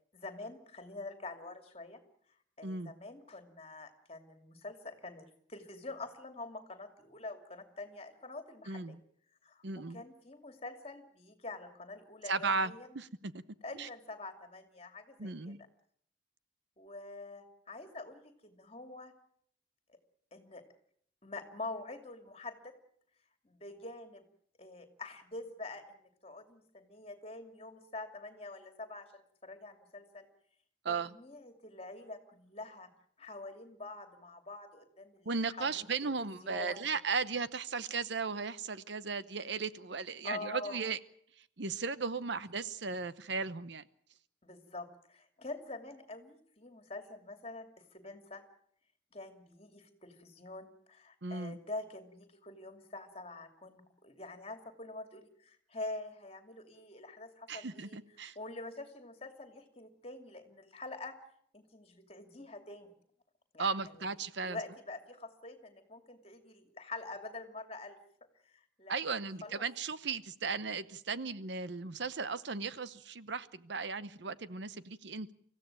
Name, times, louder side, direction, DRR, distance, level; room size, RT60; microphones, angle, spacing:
voice 1, 0.1-2.0 2.6-9.0 9.4-12.9 13.6-15.5 16.8-19.1 19.9-20.0 20.3-20.6 21.2-22.7 23.4-24.2 24.6-30.3 30.9-32.9 33.2-36.1 36.4-36.9 40.2-40.8 44.4-48.4 49.1-58.0 58.3-61.2 61.5-62.9 63.5-64.1 64.4-68.0 68.4-69.0 69.4-69.6, left 2 dB, 30° left, 6 dB, 2.7 m, -46 dB
voice 2, 8.7-9.0 9.6-10.0 12.3-13.3 13.8-13.9 15.2-15.6 30.8-31.1 35.3-41.0 41.6-43.8 51.2-51.6 57.5-58.4 63.6-64.6 68.9-75.3, right 4 dB, 65° right, 14 dB, 0.8 m, -36 dB
25.5 x 15.5 x 8.9 m, 0.68 s
head